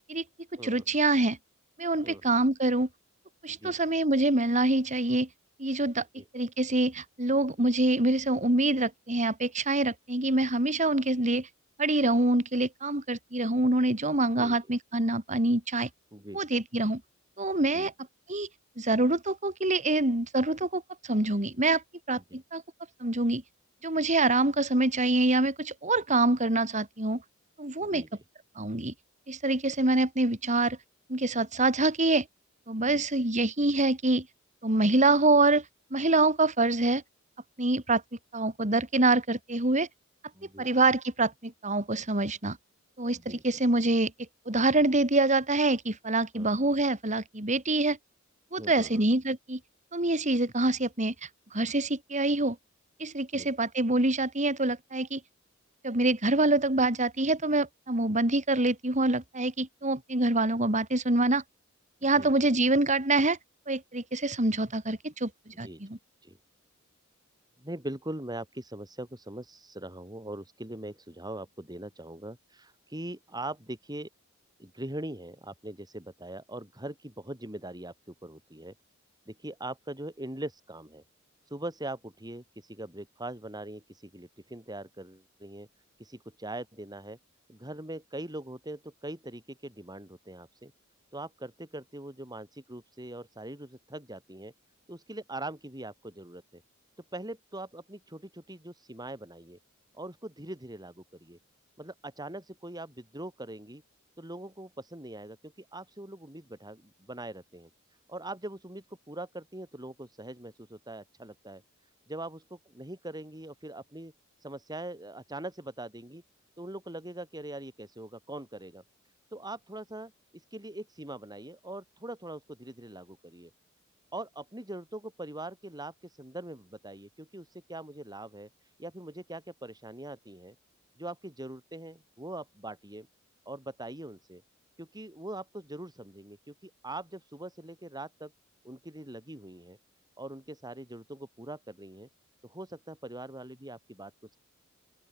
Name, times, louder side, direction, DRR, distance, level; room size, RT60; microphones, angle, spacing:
voice 1, 0.5-1.4 1.8-2.9 3.4-5.3 5.6-11.5 11.8-15.9 16.3-17.0 17.4-17.9 18.3-18.5 18.8-21.8 22.1-22.6 23.0-23.4 23.8-27.2 27.6-28.0 28.6-28.9 29.3-30.8 31.1-32.3 32.7-34.3 34.6-35.6 35.9-37.0 37.6-38.0 38.3-39.9 40.6-42.6 43.0-44.1 44.5-48.0 48.5-49.6 49.9-51.1 51.5-52.6 53.0-55.2 55.8-61.4 62.0-63.4 63.7-66.0, right 2 dB, 35° right, 4.0 m, -25 dB
voice 2, 40.3-40.7 43.2-43.4 46.3-46.5 48.6-49.0 53.3-53.5 62.2-62.3 65.6-65.8 66.2-66.4 67.6-74.1 74.6-78.7 79.3-81.0 81.5-85.7 86.0-87.2 87.5-90.7 91.1-94.5 94.9-96.6 97.1-99.6 99.9-101.4 101.8-103.8 104.2-107.7 108.1-111.6 112.1-114.1 114.4-116.2 116.6-118.8 119.3-123.5 124.1-128.5 128.8-130.5 131.0-133.1 133.4-134.4 134.8-138.3 138.6-139.8 140.2-142.1 142.4-144.1, right 1 dB, 20° right, 6.7 m, -42 dB
open air
head